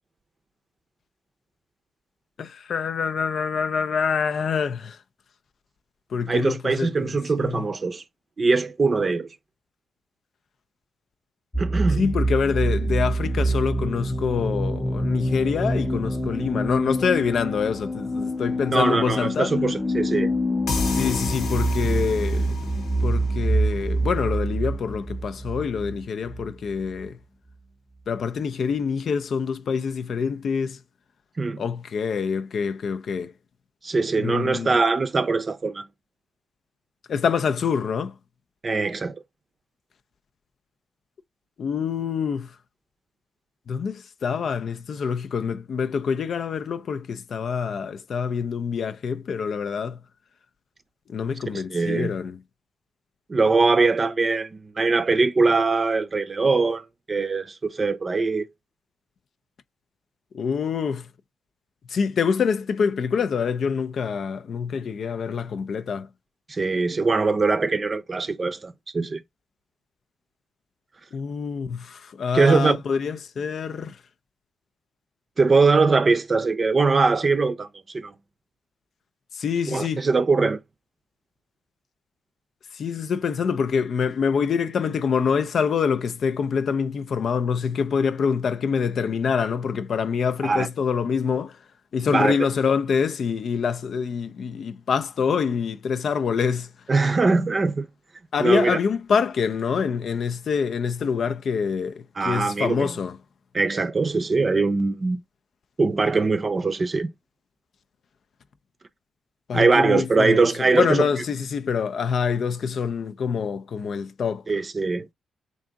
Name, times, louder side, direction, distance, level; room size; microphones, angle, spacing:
voice 1, 2.4-5.0 6.1-7.7 12.0-19.5 20.9-22.5 23.0-27.2 28.1-30.8 31.6-33.3 34.1-34.8 37.1-38.1 41.6-42.5 43.7-50.0 51.1-52.4 60.3-61.1 61.9-66.1 71.1-74.0 79.3-80.0 82.7-91.6 91.9-96.7 98.3-103.2 109.5-114.4, left 6 dB, 60° left, 0.4 m, -26 dB
voice 2, 6.3-8.0 8.4-9.4 11.6-12.1 18.7-20.3 31.4-31.6 33.8-35.9 38.6-39.2 51.5-52.2 53.3-58.5 66.5-69.2 72.3-72.8 75.4-77.7 77.9-78.1 79.7-80.6 90.4-90.7 92.1-92.4 96.9-97.9 98.4-98.8 102.2-103.0 103.5-105.2 105.8-107.1 109.5-111.1 114.5-115.1, right 3 dB, 35° right, 0.5 m, -22 dB
sound 1, 11.5-27.1, right 1 dB, 15° left, 0.6 m, -26 dB
sound 2, 20.7-24.2, left 4 dB, 85° left, 0.9 m, -32 dB
3.5 x 2.5 x 3.8 m
cardioid pair, 85°, 0 cm